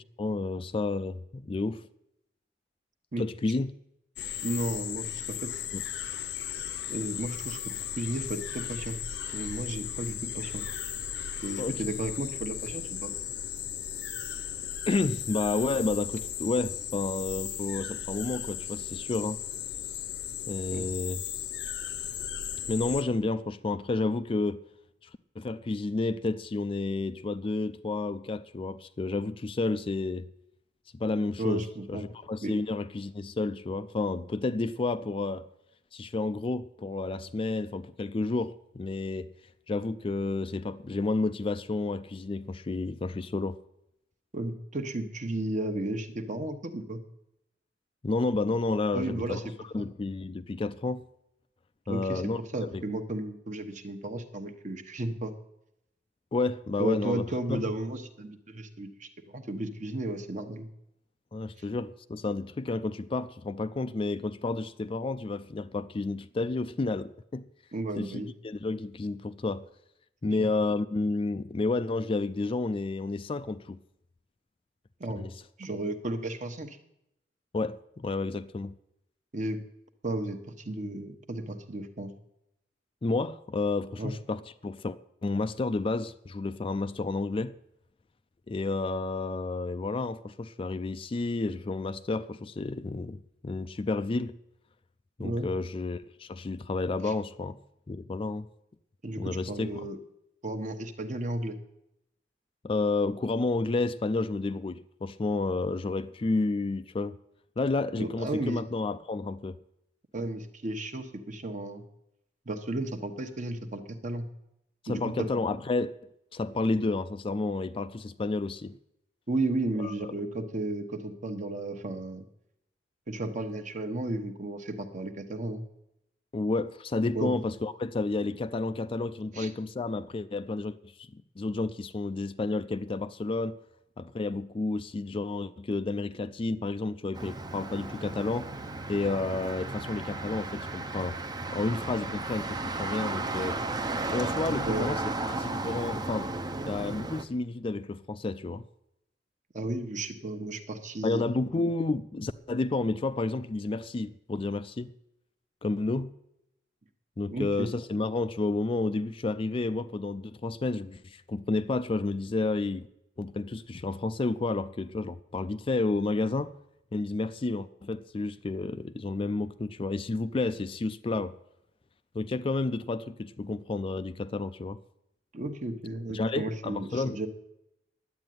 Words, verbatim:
Franchement, heu, ça, heu, de ouf. Toi, Oui. tu cuisines? Non, moi parce qu'en fait, Mmh. heu, moi je trouve que pour cuisiner, il faut être très patient. Et moi, j'ai pas du tout de patience. Tu tu es OK. d'accord avec moi qu'il faut de la patience ou pas? Bah, ouais, bah, d'un côté ouais, enfin, heu, faut ça prend un moment, quoi, tu vois? C'est sûr, hein. Ouais. Et mais non, moi, j'aime bien franchement. Après, j'avoue que je préfère cuisiner peut-être si on est, tu vois, deux, trois ou quatre, tu vois? Parce que j'avoue tout seul, c'est c'est pas la même Ouais, je chose, tu vois? Je vais comprends. pas passer une Oui. heure à cuisiner seul, tu vois? Enfin, peut-être des fois pour, heu, si je fais en gros pour, heu, la semaine, enfin pour quelques jours, mais j'avoue que c'est pas j'ai moins de motivation à cuisiner quand je suis quand je suis solo. Ouais. Toi, tu, tu vis avec, chez tes parents encore ou pas? Non, non, bah, non, non, Ah là, oui, j'habite à voilà, c'est pour ça. Barcelone depuis depuis quatre ans. Ok, Heu, c'est non, pour ça. Parce que avec moi, comme, comme j'habite chez mes parents, c'est normal que je cuisine pas. ouais, bah, Toi, ouais, non, toi, bah, toi, au bout d'un moment, si t'habites, si t'habites chez tes parents, t'es obligé de cuisiner, ouais, c'est normal. ouais, je te jure, ça c'est un des trucs, hein, quand tu pars, tu te rends pas compte, mais quand tu pars de chez tes parents, tu vas finir par cuisiner toute ta vie au final. Ouais, C'est fini, il oui. y a des gens qui cuisinent pour toi. Mais, euh, mais ouais, non, je vis avec des gens, on est, on est cinq en tout. On est Alors, cinq. genre, euh, colocation à cinq. Ouais, ouais, ouais, exactement. Et pourquoi vous êtes parti de, pourquoi t'es parti de France? Moi, euh, franchement, je Ouais. suis parti pour faire mon master de base. Je voulais faire un master en anglais. Et, euh, et voilà, hein, franchement, je suis arrivé ici, et j'ai fait mon master. Franchement, c'est une, une super ville. Donc, Ouais. euh, j'ai cherché du travail là-bas en soi, hein. Et voilà, hein. Et du On coup, est tu parles resté, quoi. euh, couramment espagnol et anglais. Euh, couramment anglais, espagnol, je me débrouille. Franchement, euh, j'aurais pu, tu vois. Là, là, j'ai Oh, ah, commencé que mais, maintenant à apprendre un peu. ah, mais ce qui est chiant, c'est qu'aussi en Barcelone, ça parle pas espagnol, ça parle catalan. Et Ça du coup, parle t'as... catalan. Après, ça parle les deux, hein, sincèrement. Ils parlent tous espagnol aussi. Oui, oui, mais je veux dire, euh, quand, t'es- quand on te parle dans la... Enfin, quand tu vas parler naturellement, ils vont commencer par parler catalan, hein. Ouais, ça dépend Ouais. parce qu'en fait, ça- il y a les Catalans catalans qui vont te parler comme ça, mais après, il y a plein de gens, qui- des autres gens qui sont des Espagnols qui habitent à Barcelone. Après, il y a beaucoup aussi de gens que- d'Amérique latine, par exemple, tu vois, ils ne parlent pas du tout catalan. Et euh, de toute façon, les Catalans, en fait, ils comprennent, en une phrase, ils comprennent, tu comprends rien. Donc, euh, et en soi, le catalan, c'est pas si différent. Enfin, il y a beaucoup de similitudes avec le français, tu vois. Ah oui, je sais pas, moi je suis Enfin, il y en a parti... beaucoup, ça, ça dépend, mais tu vois, par exemple, ils disent merci pour dire merci, comme nous. Donc Ok. euh, ça c'est marrant, tu vois, au moment au début que je suis arrivé, moi pendant deux trois semaines, je, je comprenais pas, tu vois, je me disais, ah, ils comprennent tous que je suis un Français ou quoi, alors que tu vois, je leur parle vite fait au magasin, et ils me disent merci, mais en fait c'est juste qu'ils ont le même mot que nous, tu vois. Et s'il vous plaît, c'est si us plau. Donc il y a quand même deux trois trucs que tu peux comprendre euh, du catalan, tu vois. Ok, ok. Ouais, Déjà parce que moi, allé je à suis, je suis Barcelone? déjà...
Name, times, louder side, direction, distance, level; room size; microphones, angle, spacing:
voice 1, 0.2-1.8 3.2-3.7 5.7-5.8 11.6-11.8 14.8-19.4 20.5-21.2 22.7-24.6 25.4-30.3 30.9-31.6 31.9-32.0 32.3-35.4 35.9-39.3 39.7-43.6 48.0-49.4 49.7-51.0 51.9-52.4 52.7-52.8 56.3-57.6 61.3-67.5 68.0-68.1 68.4-69.6 70.2-73.8 75.2-75.3 77.5-78.8 83.0-85.0 85.2-87.5 88.5-94.4 95.2-97.6 97.9-98.5 99.2-99.9 102.6-107.2 107.6-109.6 114.9-115.9 116.3-118.7 119.8-119.9 126.3-133.6 134.0-138.5 138.9-141.2 141.5-143.6 144.1-145.0 145.3-146.3 146.7-148.6 151.0-154.9 155.6-156.1 157.2-162.9 163.2-166.5 166.9-171.4 172.1-174.8 176.1-177.2, left 3 dB, 30° left, 0.4 m, -31 dB
sound 1, 4.2-23.0, left 9 dB, 65° left, 0.8 m, -36 dB
voice 2, 4.4-5.5 6.9-9.0 9.3-10.6 11.4-13.1 20.7-20.9 31.4-32.0 32.4-32.5 44.3-47.0 48.9-49.9 51.9-55.3 56.8-60.7 67.7-68.3 70.2-70.5 75.0-75.2 75.6-76.8 79.3-79.6 80.0-82.1 84.0-84.2 95.2-95.5 97.0-97.1 99.0-100.0 100.4-101.6 108.0-108.6 110.1-111.8 112.5-114.3 114.9-115.3 119.3-122.3 123.1-125.6 127.1-127.3 129.3-129.5 144.6-144.9 149.5-151.2 157.3-157.7 175.3-177.3, right 2 dB, 45° right, 1.1 m, -34 dB
Motor vehicle (road), 137.1-147.2, right 2 dB, 25° right, 0.6 m, -34 dB
10.5 x 8.6 x 9.3 m
head